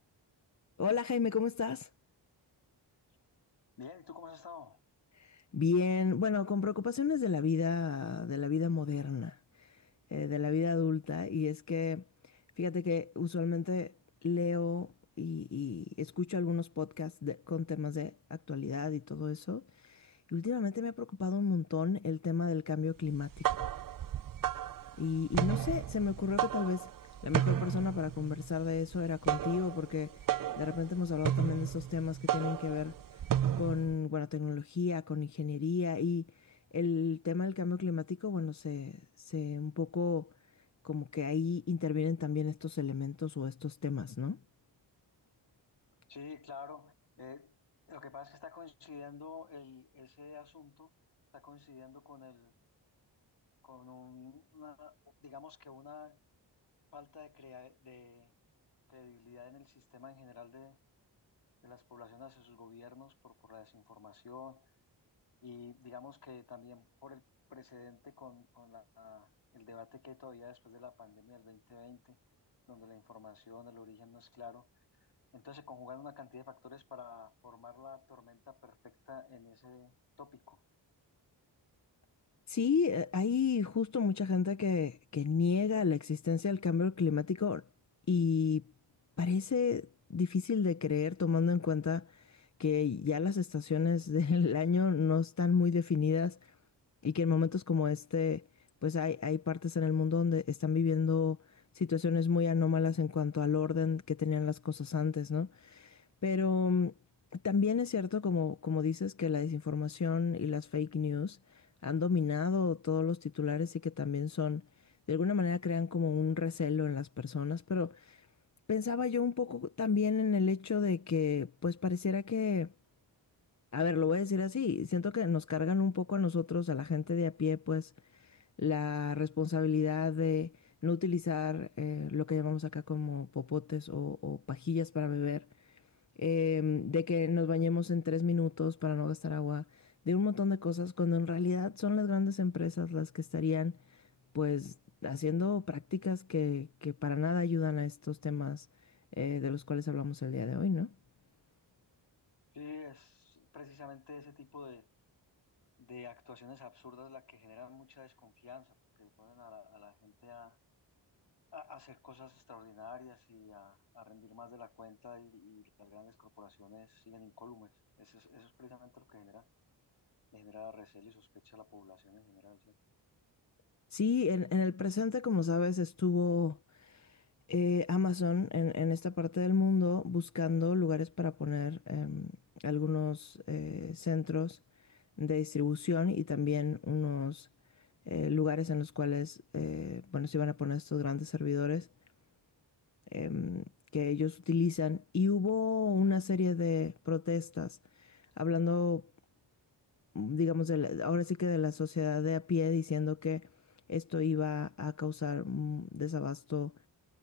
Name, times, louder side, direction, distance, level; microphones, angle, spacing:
voice 1, 0.8-1.9 5.1-9.8 10.1-13.9 14.2-14.9 15.2-23.7 25.0-26.9 27.2-32.9 33.5-40.3 40.8-44.4 82.5-87.6 88.1-88.6 89.2-96.5 97.0-98.4 98.8-106.9 107.4-114.6 115.1-118.3 118.7-122.7 123.7-135.7 136.2-144.0 144.3-144.7 145.0-148.7 149.2-150.9 173.9-177.2 177.5-182.3 182.6-184.6 184.9-187.5 188.1-191.9 193.1-193.6 193.9-199.0 200.1-203.5 203.9-206.7, left 6 dB, 40° left, 0.9 m, -32 dB
voice 2, 3.8-4.8 46.1-47.6 47.9-50.9 51.3-52.5 53.6-56.2 56.9-58.3 58.9-60.8 61.6-64.7 65.4-67.2 67.5-72.2 72.7-74.7 75.3-80.6 152.5-154.9 155.8-160.6 161.5-169.5 170.3-172.8, left 6 dB, 65° left, 4.4 m, -51 dB
sound 1, 23.1-33.9, right 11 dB, 50° right, 0.5 m, -34 dB
wide cardioid pair, 100°, 45 cm